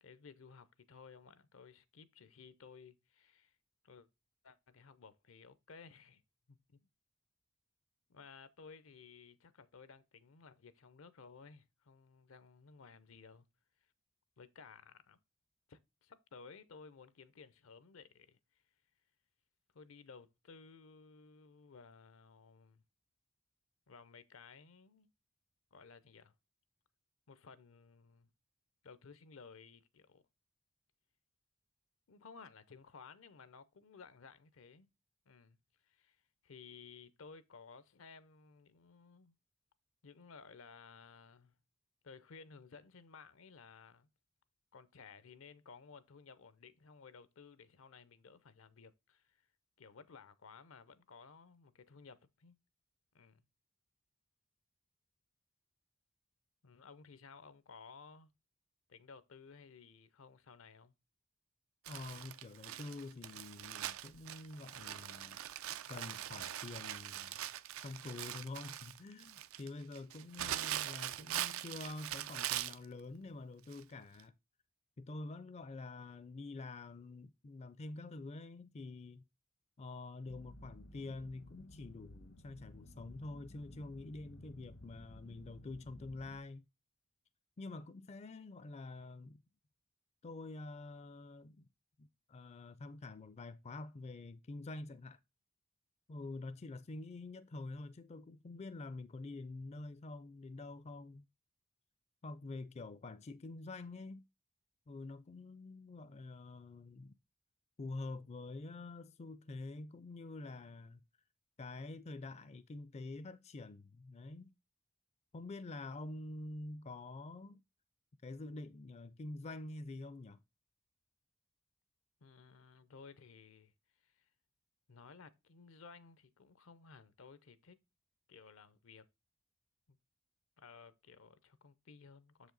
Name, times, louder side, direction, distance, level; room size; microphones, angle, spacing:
voice 1, 0.0-3.6 3.8-4.1 4.4-6.2 6.5-6.9 8.1-13.5 14.4-15.2 15.7-18.6 19.7-22.8 23.9-25.1 25.7-26.3 27.3-28.3 28.8-30.2 32.1-34.9 35.3-35.6 35.8-39.3 40.0-41.6 42.0-44.1 44.7-49.4 49.8-52.6 53.1-53.4 56.6-58.3 58.9-60.9 122.2-123.7 124.0-124.3 124.9-127.8 128.3-129.1 129.9-130.0 130.6-132.5, left 5 dB, 75° left, 0.6 m, -57 dB
voice 2, 61.9-65.4 65.9-67.4 67.8-74.3 75.0-79.2 79.8-86.6 87.6-89.4 90.2-91.7 92.0-95.2 96.1-101.2 102.2-104.2 104.9-107.2 107.8-111.0 111.6-114.5 115.3-117.6 118.2-120.4, left 2 dB, 30° left, 0.4 m, -47 dB
Crumpling crinkling, 61.9-72.9 73.7-73.8 74.2-74.3, right 12 dB, 90° right, 0.5 m, -42 dB
sound 1, 80.3-86.4, left 1 dB, 90° left, 1.3 m, -56 dB
7.0 x 5.0 x 3.9 m
head